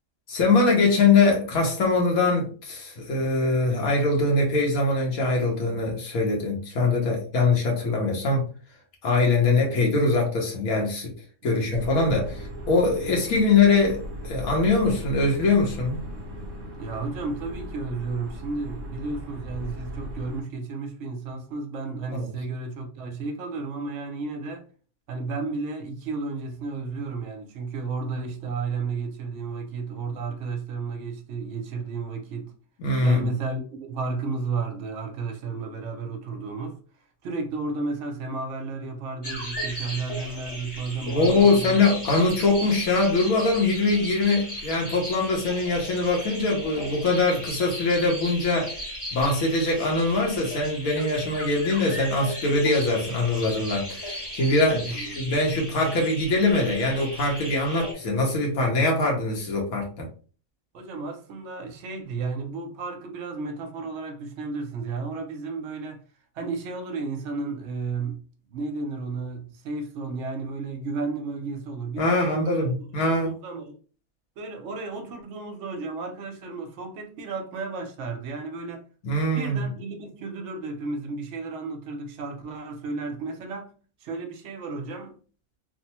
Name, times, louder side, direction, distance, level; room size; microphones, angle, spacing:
voice 1, 0.3-8.4 9.0-11.1 11.4-16.0 22.1-22.3 32.8-33.3 41.1-60.1 72.0-73.3 79.0-79.7, left 3 dB, 85° left, 1.3 m, -23 dB
sound 1, 11.7-20.4, equal, 40° right, 1.0 m, -38 dB
voice 2, 16.8-24.6 25.1-32.5 33.0-36.8 37.2-41.8 54.7-55.2 60.7-66.0 66.3-68.2 68.5-73.7 74.4-78.8 79.3-83.7 84.0-85.2, right 4 dB, 65° right, 0.9 m, -33 dB
sound 2, 39.2-57.9, equal, 20° left, 0.9 m, -36 dB
3.2 x 2.1 x 2.8 m
omnidirectional pair, 1.5 m